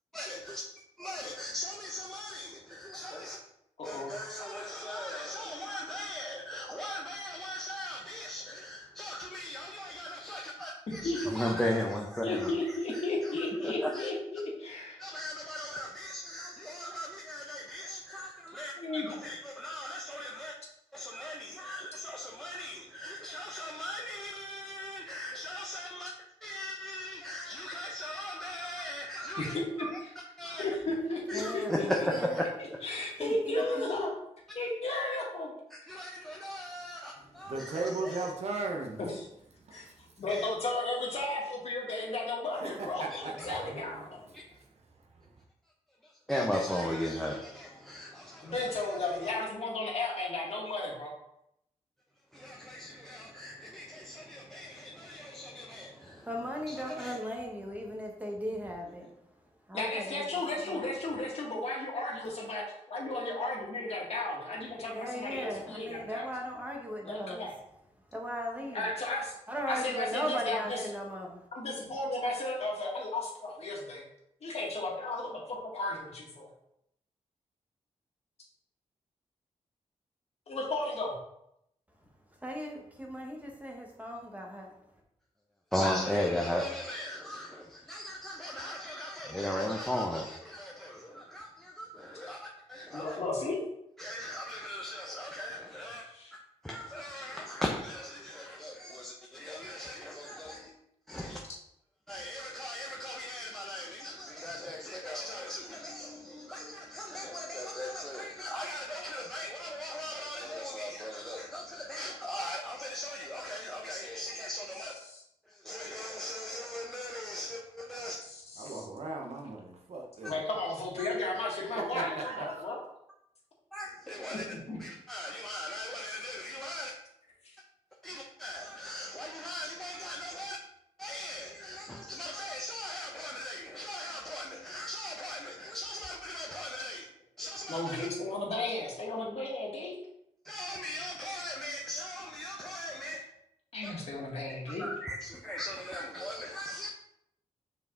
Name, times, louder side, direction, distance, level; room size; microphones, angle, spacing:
voice 1, 0.1-0.6 1.0-3.4 3.8-14.1 15.0-20.5 20.9-26.1 26.4-30.0 30.4-30.6 31.3-32.8 35.7-38.3 40.3-40.5 43.1-43.5 44.3-44.4 46.0-49.3 52.3-57.2 85.7-93.2 94.0-96.0 96.6-100.7 101.1-101.4 102.1-114.9 115.5-118.2 120.2-120.3 121.0-121.1 123.7-124.5 124.8-126.9 128.0-130.6 131.0-137.1 137.4-138.1 140.4-143.2 143.8-143.9 144.8-146.9, left 1 dB, 5° left, 0.8 m, -38 dB
voice 2, 3.8-4.1 11.0-11.2 12.2-15.0 18.8-19.2 29.4-29.9 30.6-31.8 32.8-34.1 34.5-35.5 39.1-39.3 39.7-39.9 40.2-44.2 48.4-51.1 59.7-66.3 67.0-67.5 68.7-69.3 69.7-70.9 71.5-74.0 74.4-76.5 80.5-81.1 92.9-93.6 96.1-96.3 115.1-115.2 118.3-118.8 120.3-122.8 124.7-124.8 137.7-139.9 143.7-144.8, left 2 dB, 60° left, 2.0 m, -34 dB
voice 3, 31.3-32.1 33.2-33.9 56.2-59.1 59.7-60.3 60.6-60.8 64.9-67.5 68.1-68.8 69.5-71.4 82.4-84.7, equal, 10° right, 1.4 m, -37 dB
voice 4, 37.5-39.0 39.5-39.9 42.5-44.5 118.6-120.4 121.9-122.6, right 3 dB, 65° right, 1.1 m, -38 dB
5.6 x 4.6 x 3.9 m
wide cardioid pair, 105°, 12 cm